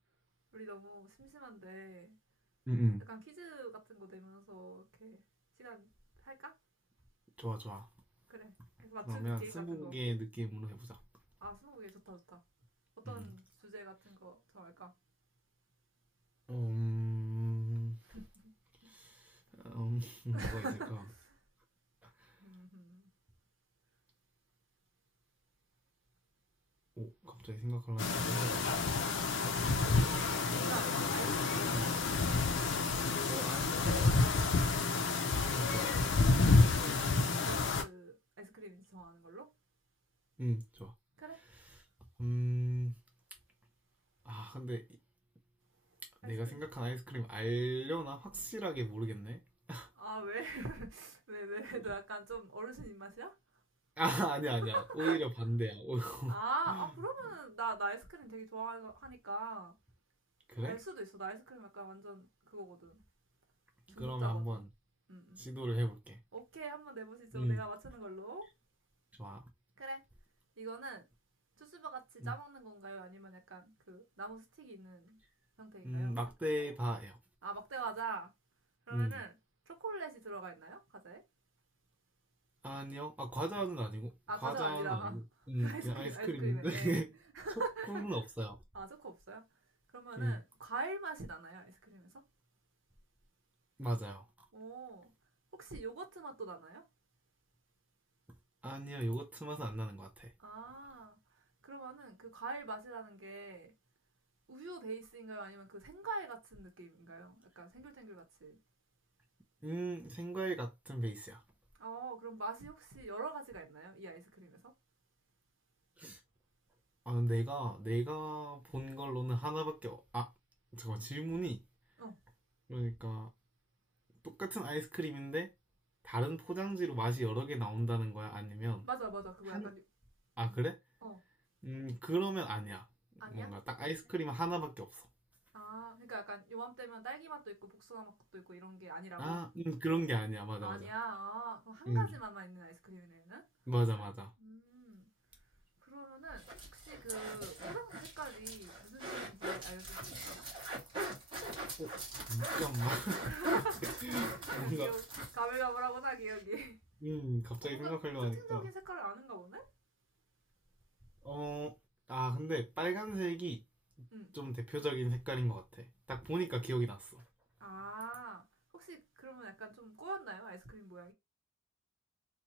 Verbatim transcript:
우리 너무 심심한데 응, 약간 퀴즈 같은 거 내면서 이렇게 시간 할까? 좋아, 좋아. 그래. 그러면 스무고개 느낌으로 해보자. 아, 스무고개 좋다, 좋다. 어떤 음. 주제 같은 거 정할까? 음... 음... 뭐가 있을까? 오, 갑자기 생각하려니까. 그 아이스크림 정하는 걸로? 응, 좋아. 그래. 음... 아, 근데 이- 내가 생각한 아이스크림 알려나? 확실하게 모르겠네. 아, 왜? 왜, 왜? 너 약간 좀 어르신 입맛이야? 아, 아니야, 아니야. 오히려 반대야. 오, 아, 아 그러면 나, 나 아이스크림 되게 좋아하니까 그래? 알 수도 있어. 나 아이스크림 약간 완전 그거거든. 그러면 중독자거든. 한번 응, 응. 시도를 해볼게. 오케이, 한번 내보시죠. 음, 내가 맞추는 걸로. 좋아. 그래. 이거는 쭈쭈바 같이 음, 짜먹는 건가요? 아니면 약간 그 나무 스틱이 있는 형태인가요? 음, 막대바예요. 아, 막대 과자. 음, 그러면은 초콜릿이 들어가 있나요? 과자에? 아니요. 아, 과자는 아니고, 아, 과자가 과자는 아니라 아니고, 음, 그냥 아이스크림, 아이스크림인데 아이스크림인데 초코는 없어요. 아, 초코 없어요? 그러면은 음, 과일 맛이 나나요? 아이스크림에서? 맞아요. 오, 혹시 요거트 맛도 나나요? 아니요, 요거트 맛은 안 나는 것 같아. 아, 그러면은 그 과일 맛이라는 게 우유 베이스인가요? 아니면 그 생과일 같은 느낌인가요? 약간 생귤탱귤 같이. 음, 생과일 같은 베이스야. 어, 그럼 맛이 혹시 여러 가지가 있나요? 이 아이스크림에서? 아, 내가, 내가 본 걸로는 하나밖에, 없... 아, 잠깐만, 질문이. 어. 그러니까, 똑같은 아이스크림인데, 다른 포장지로 맛이 여러 개 나온다는 거야? 아니면, 맞아, 맞아. 그거 한, 약간, 아, 그래? 어, 음, 그러면 아니야. 아니야? 뭔가 딱 아이스크림 하나밖에 없어. 아, 그러니까 약간 요맘때면 딸기 맛도 있고 복숭아 맛도 있고 이런 게 아니라고? 아, 음, 그런 게 아니야. 맞아, 맞아. 아니야. 아, 그럼 한 음, 가지 맛만 있는 아이스크림이네, 얘는? 맞아, 맞아. 음, 그러면은 혹시 그 포장지 색깔이 무슨 색인지 알려줄 수 있어요? 어, 잠깐만. 뭔가, 기억, 가물가물하구나, 기억이. 음, 갑자기 뭔가 생각하려고 하니까. 특징적인 색깔을 아는가 보네? 어, 아, 근데 빨간색이 응. 좀 대표적인 색깔인 것 같아. 딱 보니까 기억이 났어. 아, 혹시 그러면 약간 좀 꼬였나요? 아이스크림 모양이?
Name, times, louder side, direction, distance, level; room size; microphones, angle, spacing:
voice 1, 0.5-2.1 3.1-5.2 5.6-5.9 6.2-6.5 8.3-8.5 8.8-9.9 11.4-12.4 13.1-14.9 18.1-18.5 18.8-18.9 20.3-21.4 22.4-23.1 29.3-29.8 30.5-32.0 34.4-34.7 36.4-39.5 41.2-41.4 46.2-46.6 50.0-53.3 54.7-55.2 56.3-59.7 60.6-63.0 63.9-64.6 65.1-65.4 66.3-68.5 69.8-70.0 70.6-71.0 71.6-75.2 75.6-76.1 77.4-78.3 78.9-79.4 79.7-81.2 84.3-85.2 85.6-87.0 87.3-88.3 88.7-89.4 89.9-92.2 94.5-95.1 95.5-96.8 100.4-101.2 101.6-103.7 104.5-108.6 111.8-114.7 122.0-122.2 128.8-129.8 131.0-131.2 133.2-133.5 135.5-139.4 140.6-143.4 144.4-145.1 145.8-150.4 153.2-155.0 155.3-156.8 157.6-157.9 158.3-159.6 164.1-164.3 167.6-168.4 168.7-171.1, right 3 dB, 75° right, 0.9 m, -44 dB
voice 2, 2.7-3.0 7.4-7.9 9.1-11.0 13.0-13.3 16.5-18.0 18.9-19.4 19.6-21.0 22.2-22.3 27.0-29.0 31.7-32.0 33.3-34.2 35.5-36.1 40.4-40.9 41.7-41.8 42.2-42.9 44.3-44.8 46.2-49.4 49.7-49.9 54.0-56.4 56.7-56.9 60.5-60.8 64.0-64.7 65.4-66.2 67.3-67.6 69.2-69.4 72.2-72.3 75.8-77.2 78.9-79.2 82.6-84.1 84.4-85.2 85.5-87.1 87.9-88.6 90.2-90.4 93.8-94.2 98.6-100.3 109.6-111.4 116.0-116.2 117.1-120.3 120.7-121.6 122.7-123.3 124.2-125.5 126.0-128.8 129.5-129.7 130.4-130.8 131.6-132.8 133.3-135.1 139.2-140.9 141.9-142.1 143.7-144.3 151.8-153.2 154.0-154.9 157.0-158.7 161.2-161.7 162.1-163.6 164.3-167.2, right 1 dB, 5° right, 0.5 m, -37 dB
sound 1, 28.0-37.8, left 3 dB, 60° left, 0.6 m, -30 dB
sound 2, 146.3-155.6 156.0-156.1 156.3-156.4, right 1 dB, 25° right, 0.9 m, -41 dB
4.1 x 2.3 x 2.9 m
head